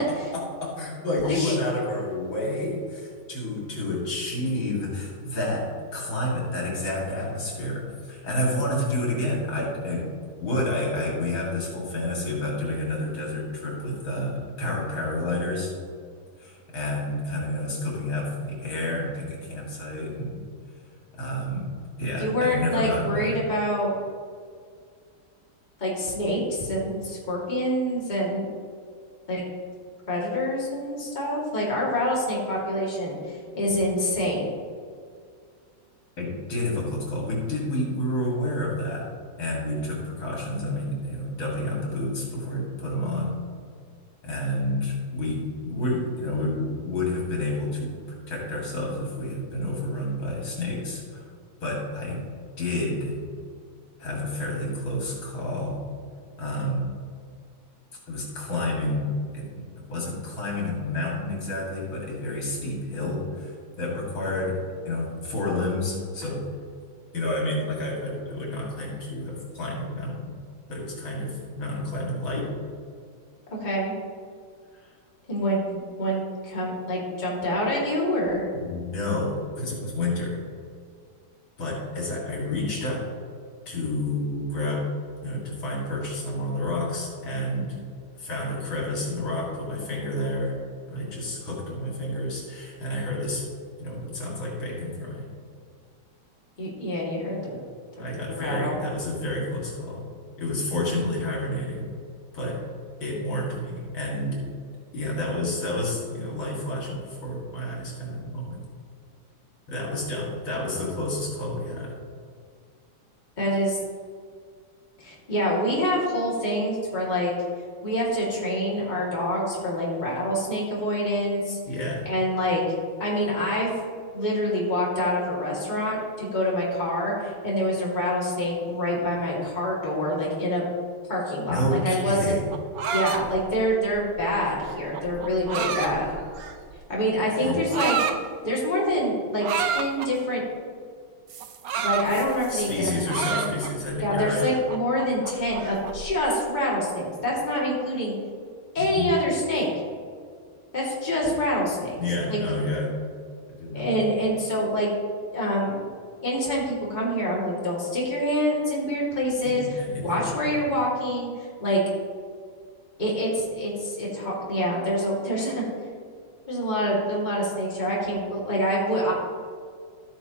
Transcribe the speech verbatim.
Like, he went out of her way to to achieve that climate, that exact atmosphere. And I've wanted to do it again. I, I would. I, I we have this whole fantasy about doing another desert trip with uh, para paragliders and kind of you know, scoping out from the air and pick a campsite. And, um, yeah. You weren't like done. worried about like snakes and scorpions and like predators and stuff? Like our rattlesnake population is insane. I did have a close call. We did. We, we were aware of that, and we took precautions. I mean, you know, dumping out the boots before we put them on, and we would, you know, we would have been able to protect ourselves if we had been overrun by snakes. But I did have a fairly close call. Um, I was climbing. It wasn't climbing a mountain exactly, but a very steep hill that required, you know, four limbs. So, you know what I mean? Like, I, I would not claim to have climbed a mountain, but it was kind of mountain climbing light. Okay. And when one come like jumped out at you, or? No, because it was winter. But as I, I reached up to grab, you know, to find purchase on one of the rocks, and found a crevice in the rock, put my finger there, and I just hooked with my fingers, and I heard this. It sounds like bacon for me. You, yeah, you heard the, the I got very, that was a very close call. It was fortunately hibernating, but it warned me. And yeah, that was, that was, you know, light flashing before my eyes kind of moment. That was dumb. That was the closest call we had. That is, yeah, we have whole things where like, we have to train our dogs for like rattlesnake avoidance. Yeah. And like, I mean, I've literally walked out of a restaurant to go to my car, and there was a rattlesnake right by my car door, like in a parking lot. Okay. Like I wasn't, yeah, like they're they're bad here. They're really really bad. I mean, I think there's like there's more than like ten different. Like I don't remember the species or subspecies. Yeah, there's like more than ten of just rattlesnakes. That's not including any other snake. That's just rattlesnakes. Yeah. Like, okay. And and so like um, anytime people come here, I'm like, don't stick your hands in weird places. Watch where you're walking. Like it, it's it's it's hard. Yeah. There's a there's a there's a lot of a lot of snakes here. I can't like I would.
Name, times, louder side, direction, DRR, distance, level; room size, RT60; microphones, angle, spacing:
voice 1, 0.1-10.1 10.4-15.7 16.4-20.4 21.1-21.7 22.0-23.4 36.2-39.1 39.4-43.4 44.2-51.3 51.6-52.3 52.6-53.1 54.0-55.8 56.4-56.9 58.1-59.1 59.3-64.6 64.8-66.4 67.1-70.4 70.7-72.5 74.8-74.9 78.5-80.4 81.6-83.1 83.7-84.9 85.2-87.8 88.2-90.6 90.9-93.4 93.8-95.3 98.0-100.0 100.4-101.9 102.3-102.6 103.0-104.4 104.9-108.6 109.7-111.9 121.7-122.1 131.5-132.5 137.3-137.6 142.5-144.5 148.8-149.1 152.0-152.9 153.5-154.0 159.5-160.6, left 1 dB, 75° left, -4 dB, 3.1 m, -29 dB
voice 2, 1.2-1.5 22.2-23.9 25.8-28.5 29.3-29.4 30.1-34.5 73.6-74.0 75.3-78.5 96.6-97.6 98.3-98.8 113.4-113.8 115.0-117.3 117.8-121.6 122.0-122.6 123.0-123.8 124.1-130.6 131.1-132.4 132.9-136.2 136.9-138.0 138.4-140.4 141.7-142.9 143.2-143.5 144.0-148.1 148.7-149.7 150.7-152.0 152.3-152.4 153.7-154.9 155.3-155.9 156.2-161.8 163.0-165.6 166.5-169.1, equal, 20° left, -5 dB, 2.4 m, -26 dB
sound 1, 132.3-136.8 137.4-138.2 139.4-140.1 141.3-142.7 143.1-143.9 144.4-146.0, right 7 dB, 65° right, 0.9 m, -30 dB
13.0 x 9.5 x 3.0 m, 2.1 s
omnidirectional pair, 2.2 m